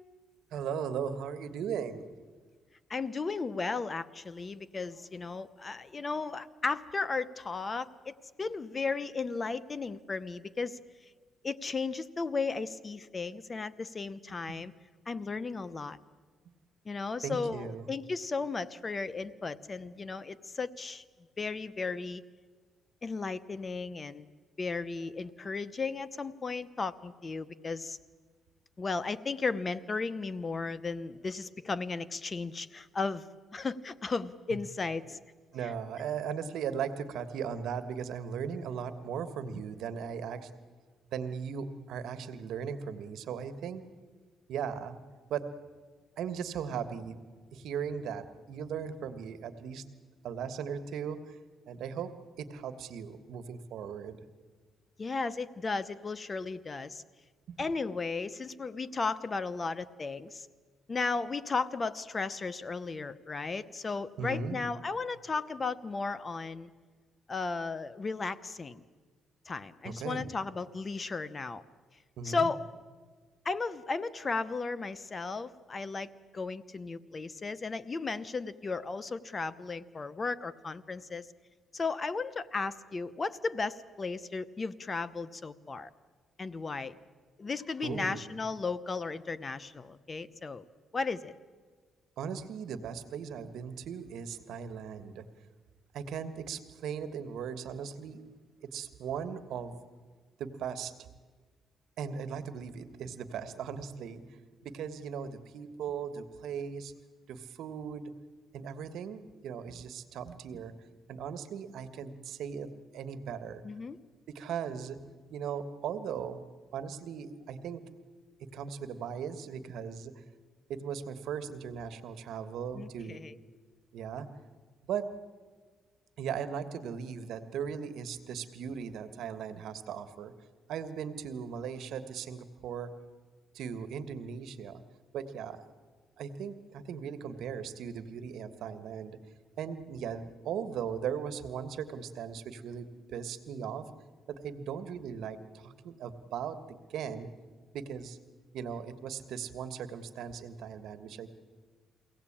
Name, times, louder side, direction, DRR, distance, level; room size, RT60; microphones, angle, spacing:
voice 1, 0.5-2.0 14.5-14.6 17.2-18.0 35.5-40.5 41.1-43.8 44.5-45.0 45.3-45.4 46.2-47.2 47.5-49.8 50.2-51.4 51.7-52.1 52.4-54.2 57.5-57.7 64.2-64.6 69.8-70.2 72.2-72.5 87.8-88.3 92.2-95.3 95.9-98.2 98.7-99.8 100.4-100.9 102.0-104.2 104.6-106.9 107.3-108.1 108.5-110.7 111.1-113.6 114.3-115.0 115.3-116.4 116.7-117.8 118.5-120.1 120.7-123.2 123.9-124.3 124.8-125.0 126.2-130.3 130.7-132.9 133.5-134.8 135.1-135.6 136.2-139.2 139.6-143.9 144.3-147.3 147.7-148.2 148.5-151.3, right 7 dB, 80° right, 11 dB, 1.4 m, -38 dB
voice 2, 2.9-10.8 11.4-14.7 15.1-16.0 16.9-21.0 21.4-22.2 23.0-24.3 24.6-28.0 28.8-33.3 33.5-35.2 35.6-35.7 55.0-57.0 57.6-60.5 60.9-66.7 67.3-68.8 69.5-71.6 72.2-72.6 73.4-81.3 81.7-85.9 86.4-86.9 87.4-90.6 90.9-91.3 113.6-114.0 122.7-123.4, left 4 dB, 30° left, 15 dB, 0.8 m, -35 dB
23.0 x 17.0 x 8.7 m, 1.5 s
cardioid pair, 90°, 0 cm